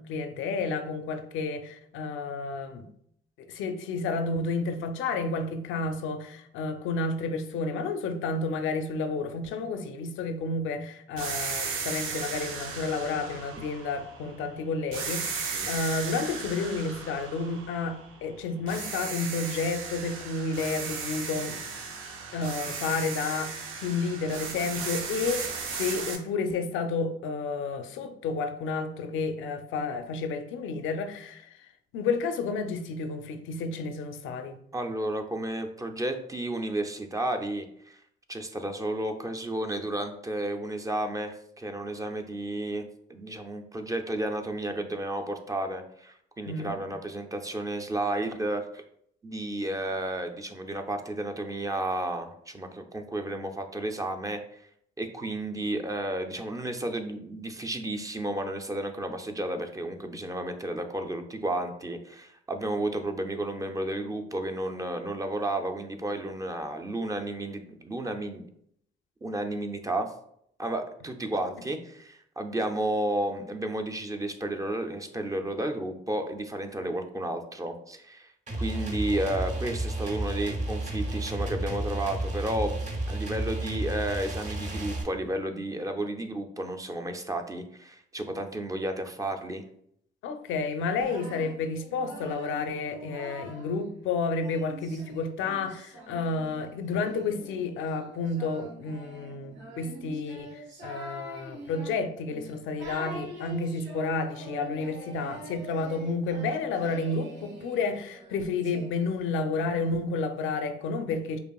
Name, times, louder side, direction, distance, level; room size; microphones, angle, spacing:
voice 1, 0.0-2.9 3.4-21.6 22.3-34.6 46.4-46.7 90.2-111.4, left 4 dB, 80° left, 0.5 m, -31 dB
sound 1, 11.2-14.4 14.9-18.3 18.7-26.2, right 5 dB, 90° right, 0.6 m, -36 dB
voice 2, 34.7-38.0 38.3-42.8 43.1-48.8 49.2-54.7 55.0-68.4 69.2-70.1 70.6-89.6, right 1 dB, 15° right, 0.4 m, -32 dB
sound 2, 78.5-85.0, right 2 dB, 40° right, 0.9 m, -32 dB
Singing, 90.8-93.8 94.4-108.9, right 2 dB, 65° right, 1.1 m, -44 dB
5.0 x 2.5 x 2.3 m
cardioid pair, 90°, 20 cm